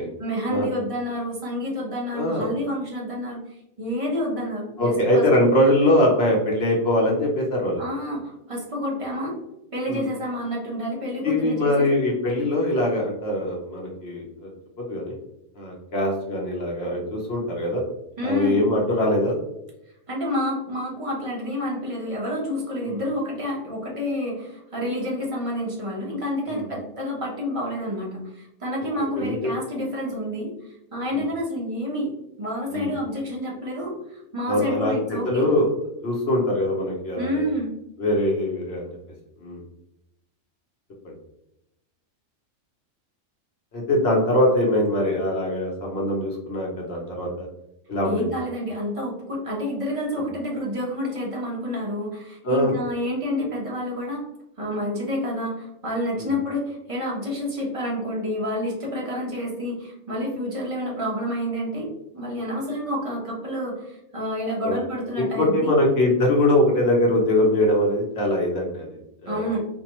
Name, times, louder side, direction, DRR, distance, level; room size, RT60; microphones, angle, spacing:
voice 1, 0.2-5.6 7.8-9.3 9.7-11.9 18.2-18.7 20.1-32.1 32.4-35.5 37.2-37.7 48.0-54.2 54.6-65.7 69.3-69.7, left 1 dB, 25° right, -3 dB, 0.9 m, -29 dB
voice 2, 2.1-2.5 4.8-7.8 9.9-10.1 11.2-14.5 14.8-15.1 15.6-17.8 18.2-19.4 22.9-23.0 26.5-26.7 29.2-29.5 31.1-31.2 32.7-32.9 34.5-35.7 36.0-37.5 38.0-39.0 39.4-39.6 43.7-47.5 47.9-48.3 52.4-52.8 56.2-56.4 64.6-64.8 65.2-69.4, left 1 dB, 55° left, -1 dB, 0.9 m, -22 dB
4.3 x 2.3 x 2.9 m, 0.87 s
omnidirectional pair, 1.5 m